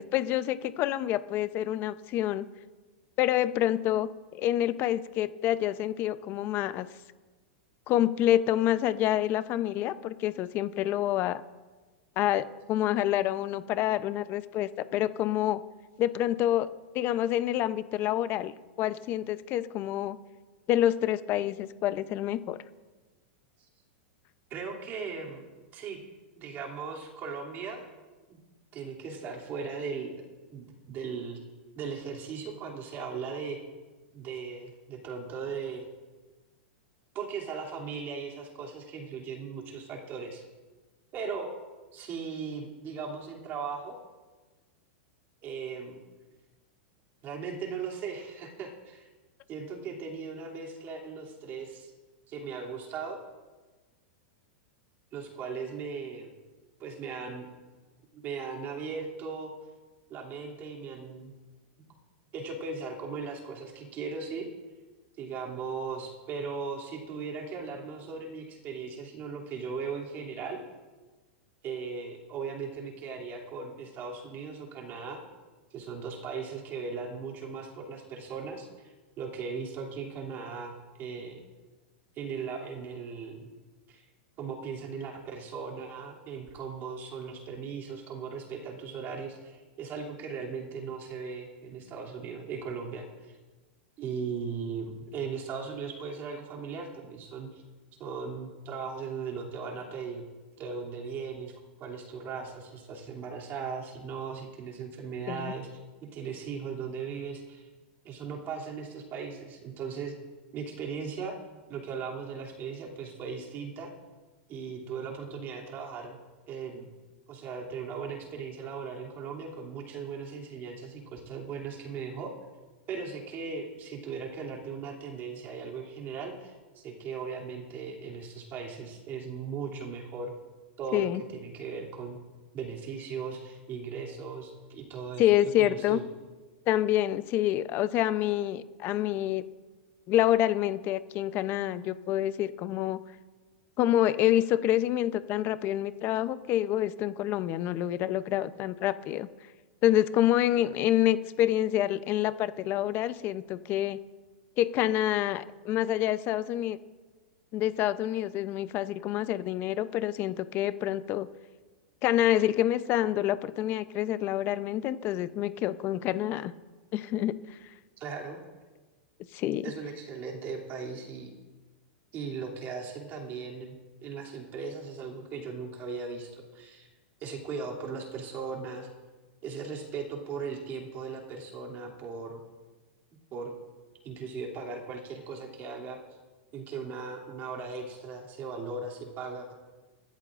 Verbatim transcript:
Pues yo sé que Colombia puede ser una opción, pero de pronto en el país que te hayas sentido como más completo más allá de la familia, porque eso siempre lo va a, como a jalar a uno para dar una respuesta, pero como de pronto, digamos, en el ámbito laboral, ¿cuál sientes que es como de los tres países, cuál es el mejor? Creo que sí, digamos, Colombia tiene que estar fuera del, del, del ejercicio cuando se habla de, de, de pronto de, porque está la familia y esas cosas que influyen muchos factores. Pero si, digamos, en trabajo, eh, realmente no lo sé. Siento que he tenido una mezcla en los tres que me ha gustado, los cuales me, pues me han, me han abierto la mente y me han hecho pensar como en las cosas que quiero, sí, digamos, pero si tuviera que hablar no sobre mi experiencia, sino lo que yo veo en general, eh, obviamente me quedaría con Estados Unidos o Canadá, que son dos países que velan mucho más por las personas. Lo que he visto aquí en Canadá, eh, en el, en el, cómo piensan en la persona, en cómo son los permisos, cómo respetan tus horarios, es algo que realmente no se ve en Estados Unidos, en Colombia. Y en Estados Unidos puede ser algo familiar también, son, son trabajos en donde no te van a pedir de dónde vienes, cuál es tu raza, si estás embarazada, si no, si tienes enfermedades, si tienes hijos, dónde vives. Eso no pasa en estos países. Entonces, mi experiencia, lo que hablábamos de la experiencia, pues fue distinta y tuve la oportunidad de trabajar en, o sea, de tener una buena experiencia laboral en Colombia con muchas buenas enseñanzas y cosas buenas que me dejó. Pero sé que si tuviera que hablar de una tendencia y algo en general, sé que obviamente en estos países es mucho mejor todo lo que Sí, tiene que ver con beneficios, ingresos y todo sí, eso. ¿Qué es opinas cierto. tú? También, sí, o sea, a mí, a mí laboralmente aquí en Canadá, yo puedo decir como, como he visto crecimiento tan rápido en mi trabajo que digo, esto en Colombia no lo hubiera logrado tan rápido. Entonces, como en, en experiencia en la parte laboral, siento que, que Canadá, más allá de Estados Unidos, de Estados Unidos es muy fácil como hacer dinero, pero siento que de pronto Canadá es el que me está dando la oportunidad de crecer laboralmente, entonces me quedo con Canadá. Claro, es un Sí, excelente país y, y lo que hacen también en las empresas es algo que yo nunca había visto. Ese cuidado por las personas, ese respeto por el tiempo de la persona, por, por inclusive pagar cualquier cosa que haga, en que una, una hora extra se valora, se paga.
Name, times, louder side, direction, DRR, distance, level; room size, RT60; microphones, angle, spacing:
voice 1, 0.0-2.5 3.2-6.9 7.9-11.4 12.2-15.6 16.0-16.7 16.9-20.2 20.7-22.6 105.3-105.5 130.9-131.2 135.2-136.0 136.7-139.4 140.1-143.0 143.8-149.3 149.8-154.0 154.6-156.8 157.5-161.3 162.0-166.5 166.9-167.6 169.3-169.7, left 13 dB, 35° left, 14 dB, 0.6 m, -27 dB
voice 2, 24.5-25.5 25.7-26.0 26.4-27.9 28.3-28.4 28.7-30.2 30.5-31.4 31.8-33.6 34.1-35.8 37.1-40.4 41.1-41.5 41.9-44.0 45.4-46.0 47.2-49.1 49.5-51.9 52.3-53.2 55.1-56.3 56.8-57.5 58.1-59.5 60.1-61.3 62.3-64.5 65.2-70.6 71.6-75.2 75.7-81.4 82.1-83.5 83.9-84.0 84.4-93.4 94.0-97.6 98.0-100.2 100.6-105.7 106.0-107.7 108.0-110.1 110.5-111.4 111.7-113.9 114.5-116.2 116.5-116.9 117.3-122.3 122.9-130.3 130.8-132.2 132.5-136.0 168.0-168.4 169.6-171.3 172.1-176.9 177.2-178.9 179.4-182.4 183.3-183.5 184.0-186.0 186.5-189.5, right 5 dB, 35° right, -1 dB, 2.8 m, -38 dB
22.0 x 13.5 x 2.5 m, 1.3 s
hypercardioid pair, 140°, 6 cm